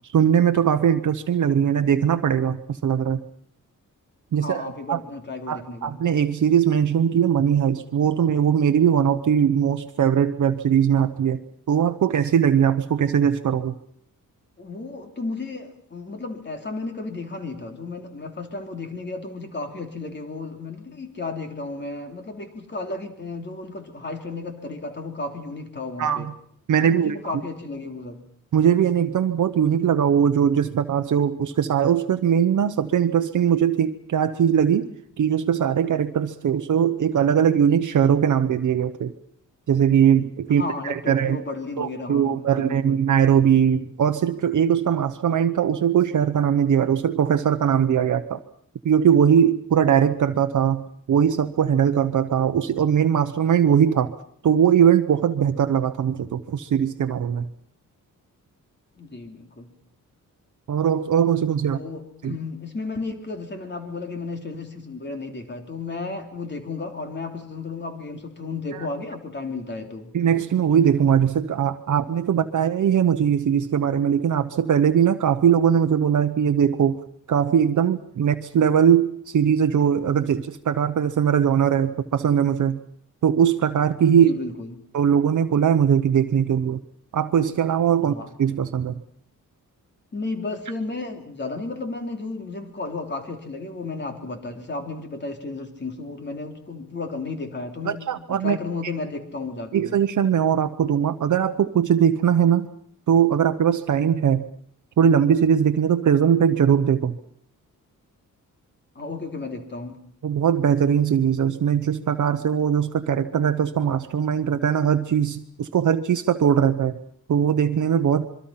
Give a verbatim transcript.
सुनने में तो काफी इंटरेस्टिंग लग रही है ना, देखना पड़ेगा ऐसा लग रहा है। जैसे हाँ, आप एक आप, बार ट्राई करो आप देखने का। आपने एक सीरीज मेंशन की है मनी हाइस्ट, वो तो मे, वो मेरी भी one of the most favourite web series में आती है, तो वो आपको कैसी लगी, आप उसको कैसे जज करोगे? वो तो मुझे मतलब ऐसा मैंने कभी देखा नहीं था, तो मैं मैं फर्स्ट टाइम वो देखने गया तो मुझे काफ़ी अच्छे लगे वो। मैंने कहा कि क्या देख रहा हूँ मैं, मतलब एक उसका अलग ही अ, जो उनका हाइस्ट करने का तरीका था वो काफ़ी यूनिक था वहाँ पे। हाँ, मैंने तो भी मुझे वो काफ़ी अच्छी लगी वो सब। मुझे भी यानी एकदम बहुत यूनिक लगा वो, जो जिस प्रकार से वो उसके सारे, उसके मेन ना सबसे इंटरेस्टिंग मुझे थी क्या चीज़ लगी, कि जो उसके सारे कैरेक्टर्स थे उसको एक अलग अलग यूनिक शहरों के नाम दे दिए गए थे। जैसे कि हाँ फीमेल हाँ, कैरेक्टर है टोक्यो बर्लिन वगैरह, टोक्यो, हाँ सब बर्लिन, सब। नायरोबी, और सिर्फ जो एक उसका मास्टरमाइंड था उसे कोई शहर का नाम नहीं दिया गया, उसे प्रोफेसर का नाम दिया गया था, क्योंकि वही पूरा डायरेक्ट करता था, वही सबको हैंडल करता था उसी, और मेन मास्टरमाइंड वही था। तो वो इवेंट बहुत बेहतर लगा था मुझे तो उस सीरीज के बारे में। जी बिल्कुल। और और कौन से कौन से तो आप? इसमें मैंने एक, जैसे मैंने आपको बोला कि मैंने स्ट्रेंजर थिंग्स वगैरह नहीं देखा है, तो मैं वो देखूंगा और मैं आपको सजेशन करूंगा आप गेम्स ऑफ थ्रोन देखो आगे, आपको टाइम मिलता है तो। नेक्स्ट में वही देखूंगा, जैसे आ, आपने तो बताया ही है मुझे ये सीरीज के बारे में, लेकिन आपसे पहले भी ना काफी लोगों ने मुझे बोला है कि ये देखो, काफी एकदम नेक्स्ट लेवल सीरीज है, जो अगर जिस जिस प्रकार का जैसे मेरा जॉनर है तो पसंद है मुझे, तो उस प्रकार की ही, जी बिल्कुल। तो लोगों ने बोला है मुझे कि देखने के लिए। आपको इसके अलावा और कौन सी हाँ सीरीज पसंद है? नहीं, बस मैं ज़्यादा नहीं, मतलब मैंने जो मुझे को- जो काफ़ी अच्छे लगे वो मैंने आपको बताया, जैसे आपने मुझे बताया स्ट्रेंजर थिंग्स, वो तो मैंने उसको पूरा कर नहीं देखा है, तो मैं अच्छा, और मैं ट्राई करूंगा कि मैं देखता हूँ एक जाके। सजेशन मैं और आपको दूंगा, अगर आपको कुछ देखना है ना, तो अगर आपके पास टाइम है, थोड़ी लंबी सीरीज देखनी है, तो प्रिज्न ब्रेक जरूर देखो। हाँ ओके ओके, मैं देखता हूँ। वो बहुत बेहतरीन सीरीज है, उसमें जिस प्रकार से वो जो उसका कैरेक्टर रहता है, उसका मास्टरमाइंड रहता है ना, हर चीज उसको हर चीज का तोड़ रहता है, तो वो देखने में बहुत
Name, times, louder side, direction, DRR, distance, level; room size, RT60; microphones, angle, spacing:
voice 1, 0.1-3.2 4.3-5.0 5.5-11.4 11.7-13.8 26.0-26.3 26.7-27.3 28.5-34.9 35.2-39.1 39.7-41.4 41.8-48.4 48.8-50.8 51.1-54.1 54.4-57.4 60.7-61.8 62.2-62.3 68.7-68.9 70.1-77.0 77.3-82.8 83.2-84.3 84.9-86.8 87.1-89.0 97.9-98.6 98.8-98.9 99.7-102.7 103.1-104.4 105.0-107.2 110.2-117.0 117.3-118.3, right 8 dB, 65° right, 7 dB, 1.0 m, -20 dB
voice 2, 4.4-6.0 14.6-26.3 26.8-28.2 40.5-43.0 59.0-59.7 61.7-70.1 84.1-84.7 88.0-88.3 90.1-98.0 98.3-100.0 108.9-110.0, left 3 dB, 35° left, 5 dB, 3.2 m, -33 dB
26.0 x 23.5 x 5.7 m, 0.62 s
wide cardioid pair, 155°, 32 cm